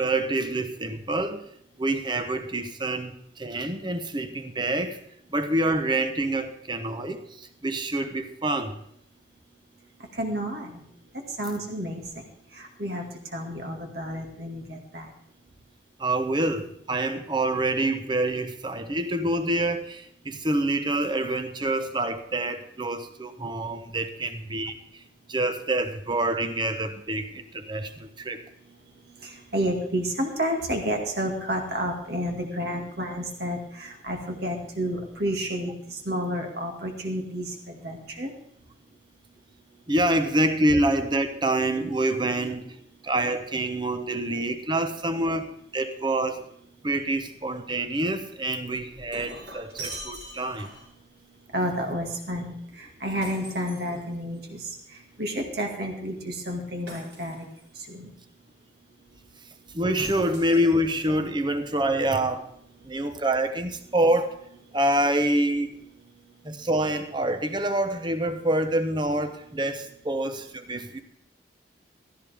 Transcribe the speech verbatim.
relatively simple. We have a decent tent and sleeping bags, but we are renting a canoe, which should be fun. A canoe. That sounds amazing. You have to tell me all about it when you get back. I will. I am already very excited to go there. It's a little adventures like that close to home that can be just as rewarding as a big international trip. I agree. Sometimes I get so caught up in the grand plans that I forget to appreciate the smaller opportunities of adventure. Yeah, exactly like that time we went kayaking on the lake last summer. That was pretty spontaneous and we had such a good time. Oh, that was fun. I hadn't done that in ages. We should definitely do something like that again soon. We should, maybe we should even try a new kayaking sport. I saw an article about a river further north that's supposed to be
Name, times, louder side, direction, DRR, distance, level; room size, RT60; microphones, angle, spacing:
voice 1, 0.0-1.4 1.8-5.0 5.3-8.8 16.0-25.0 25.3-28.4 39.9-42.7 43.0-45.5 45.7-46.4 46.8-50.7 59.7-62.5 62.8-64.3 64.7-65.7 66.4-71.0, right 1 dB, 25° right, 8 dB, 1.0 m, -26 dB
voice 2, 10.2-10.8 11.4-12.0 12.6-13.0 13.3-15.1 29.2-38.3 51.5-54.6 55.2-57.5 57.9-58.1, equal, 55° right, 3 dB, 2.2 m, -30 dB
Shatter, 48.9-51.0 53.2-54.5 56.9-57.7 60.0-61.1, right 2 dB, 80° right, 6.9 m, -42 dB
16.0 x 13.5 x 3.6 m, 0.72 s
head